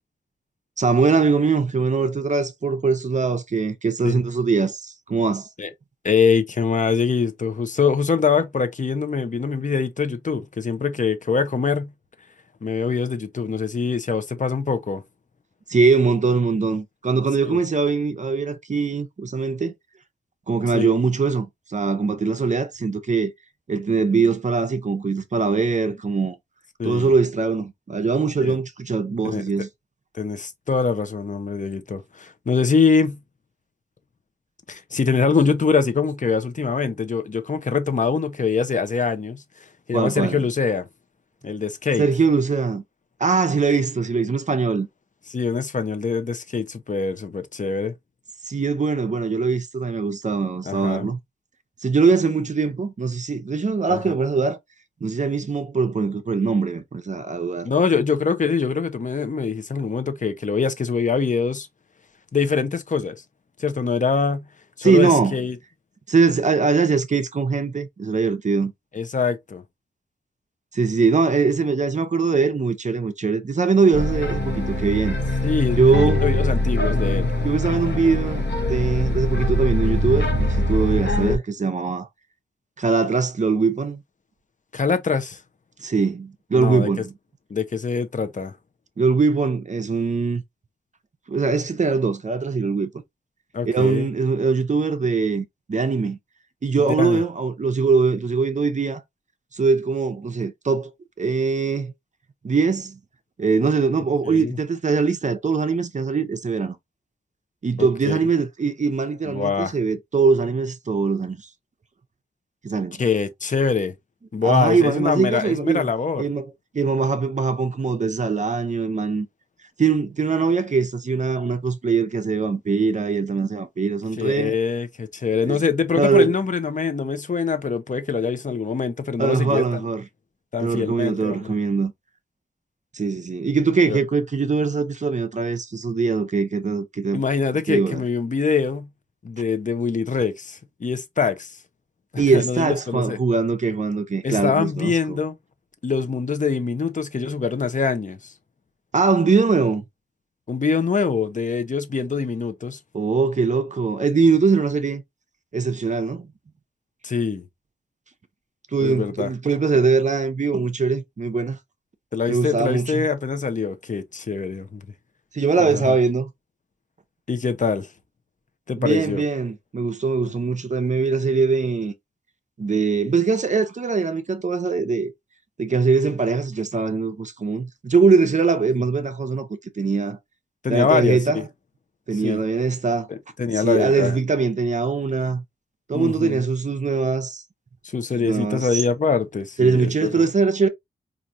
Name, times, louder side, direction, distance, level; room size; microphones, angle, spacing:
voice 1, 0.8-5.5 15.7-19.7 20.5-23.3 23.7-26.4 26.8-29.7 39.9-40.4 42.0-42.8 43.2-44.9 48.4-51.2 51.8-54.6 55.0-58.0 64.8-65.4 66.1-68.7 70.7-75.1 75.8-76.2 77.4-82.1 82.8-84.0 85.8-87.1 89.0-90.4 91.3-92.9 93.7-96.2 96.6-99.0 99.5-100.9 101.2-101.9 102.4-103.0 103.4-106.8 107.6-111.4 112.6-113.0 114.4-115.9 116.2-119.3 119.8-124.5 125.4-125.6 126.0-126.3 129.2-130.0 130.6-131.9 132.9-137.2 137.5-138.0 142.2-145.2 148.9-149.8 152.9-155.0 155.5-156.3 158.7-161.6 162.3-163.1 165.3-166.3 168.8-171.9 172.6-175.1 175.6-179.5 179.8-180.2 180.7-181.4 182.1-183.1 183.5-185.4 185.9-187.4 188.2-188.8 189.6-190.7, right 4 dB, 40° right, 0.6 m, -21 dB
voice 2, 6.0-11.9 12.6-15.0 17.5-17.6 20.7-20.9 26.8-27.1 28.4-28.6 29.3-29.4 30.1-33.2 34.7-39.4 39.9-40.9 41.4-42.0 45.3-47.9 50.6-51.1 53.9-54.0 57.6-61.7 62.3-63.2 63.6-64.5 64.8-65.6 68.9-69.6 75.4-77.3 84.7-85.4 86.5-86.9 87.5-88.5 93.5-94.1 97.0-97.2 104.2-104.6 107.8-108.1 109.3-109.8 113.0-113.9 114.3-116.2 124.2-129.9 130.5-131.6 133.9-134.0 137.1-138.9 139.2-141.6 142.1-143.2 144.2-145.3 145.8-148.3 150.5-152.8 157.0-157.5 158.8-159.3 162.1-164.8 165.6-166.0 167.3-167.9 168.7-169.2 180.6-181.4 182.1-182.4 183.1-184.2 185.9-186.4 187.8-190.2, left 5 dB, 45° left, 0.7 m, -23 dB
sound 1, 73.9-81.4, left 1 dB, 75° left, 1.0 m, -22 dB
4.6 x 2.5 x 2.6 m
wide cardioid pair, 100°, 18 cm